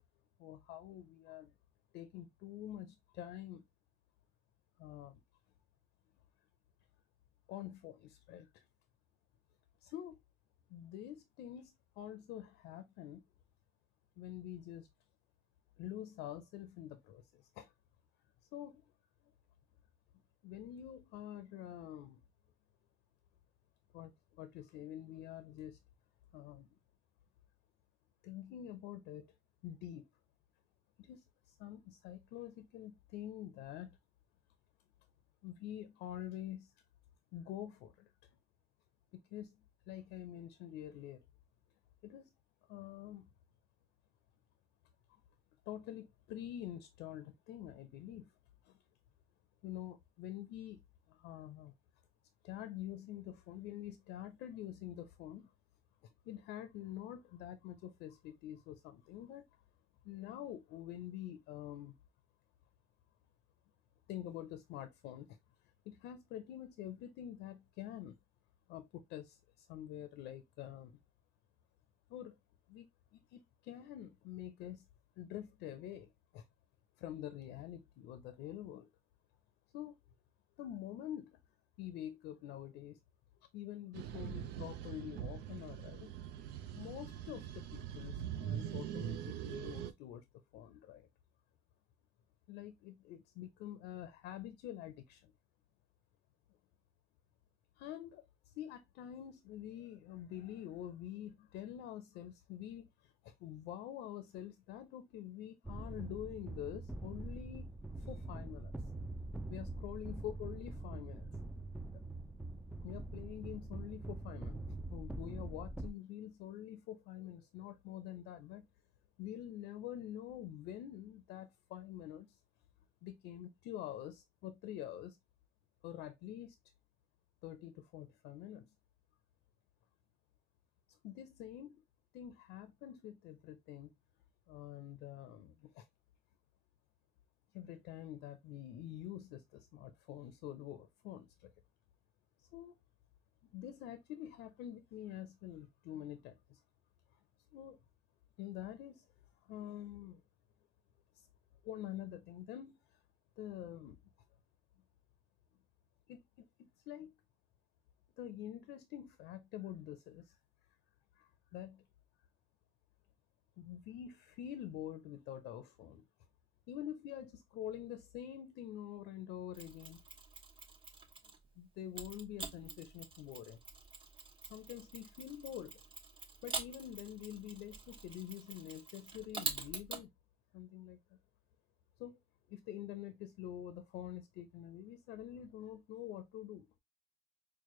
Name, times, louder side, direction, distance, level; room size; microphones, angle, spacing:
voice 1, 0.4-1.5 1.9-3.6 4.8-5.2 7.5-8.7 9.8-10.2 10.7-13.2 14.2-14.9 15.8-17.7 18.5-18.8 20.4-22.2 23.9-25.8 26.3-26.7 28.2-29.3 29.6-30.1 31.0-34.0 35.4-36.7 37.3-38.1 39.1-41.2 42.0-42.3 42.7-43.2 45.1-45.2 45.7-48.3 48.6-48.8 49.6-50.8 51.1-51.7 52.4-55.5 56.0-59.4 60.0-61.9 64.1-65.4 65.9-68.2 68.7-71.0 72.1-72.4 72.7-72.9 73.1-74.8 75.2-76.5 77.0-78.9 79.7-80.0 80.6-81.4 81.8-83.0 83.5-86.1 86.7-90.2 90.5-91.1 92.5-95.3 97.8-108.7 109.5-111.3 112.8-118.7 119.2-122.4 123.0-125.2 125.8-126.6 127.4-128.7 130.9-131.8 132.1-133.9 134.5-135.9 137.5-141.5 142.4-142.7 143.5-146.6 147.5-147.8 148.4-149.1 149.4-150.2 151.1-151.3 151.6-153.0 153.4-154.0 156.1-156.5 156.9-157.1 158.2-160.4 161.2-161.8 163.6-166.0 166.7-170.0 171.6-173.6 174.5-175.8 176.4-180.1 180.5-181.2 182.0-182.2 182.5-186.7, left 11 dB, 90° left, 0.5 m, -47 dB
sound 1, 83.9-89.9, right 10 dB, 80° right, 0.5 m, -43 dB
sound 2, 105.6-115.9, right 2 dB, 5° right, 0.3 m, -44 dB
Mechanisms, 169.5-171.5 172.0-180.0, right 4 dB, 30° right, 1.1 m, -46 dB
4.6 x 2.2 x 3.0 m
cardioid pair, 110°, 17 cm